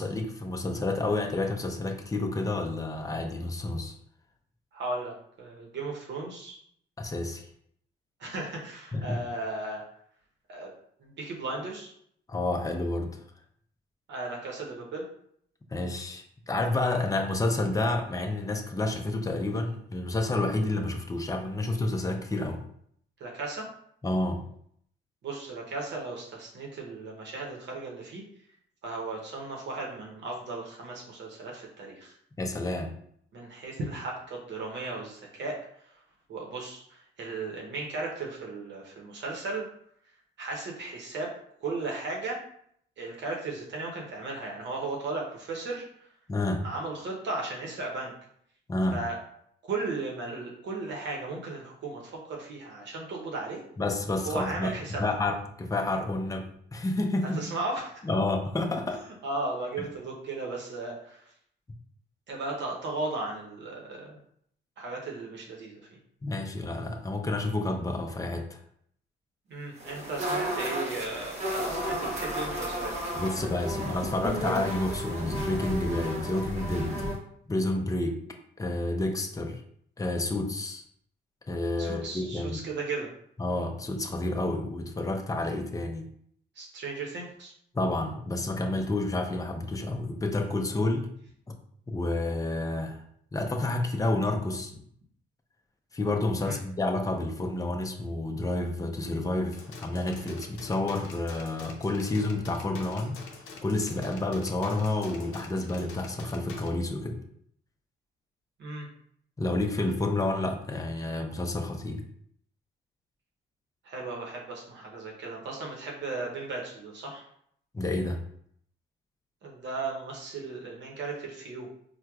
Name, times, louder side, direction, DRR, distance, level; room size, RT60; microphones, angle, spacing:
voice 1, 0.0-3.9 7.0-7.4 8.9-9.2 12.3-13.2 15.7-22.6 24.0-24.4 32.4-32.9 46.3-46.6 48.7-49.0 53.8-54.7 55.0-57.5 58.0-59.0 66.2-68.6 73.1-76.9 77.5-78.2 78.6-79.6 80.0-80.8 81.5-82.6 83.4-86.0 87.7-91.1 91.5-91.6 91.9-93.0 93.3-94.7 95.9-103.2 103.6-107.2 109.4-112.0 117.7-118.2, left 2 dB, 15° left, 4 dB, 0.5 m, -29 dB
voice 2, 4.7-6.6 8.2-9.8 10.5-10.7 11.0-11.9 14.1-15.0 23.2-23.7 25.2-28.2 28.8-32.1 33.3-35.6 35.8-36.0 36.3-39.7 40.4-41.3 41.6-42.4 43.0-45.8 46.6-48.1 48.9-49.2 49.7-53.6 54.2-55.2 57.3-58.0 59.2-61.2 62.3-64.2 64.8-65.8 69.5-73.1 81.8-83.1 86.6-87.5 96.4-96.6 108.6-108.9 113.8-117.2 119.4-121.7, right 3 dB, 65° right, -1 dB, 0.8 m, -36 dB
sound 1, 69.8-77.2, equal, 35° right, 1.1 m, -33 dB
sound 2, 99.5-106.7, left 4 dB, 90° left, 0.6 m, -47 dB
4.4 x 2.2 x 2.3 m, 0.67 s
cardioid pair, 90°, 20 cm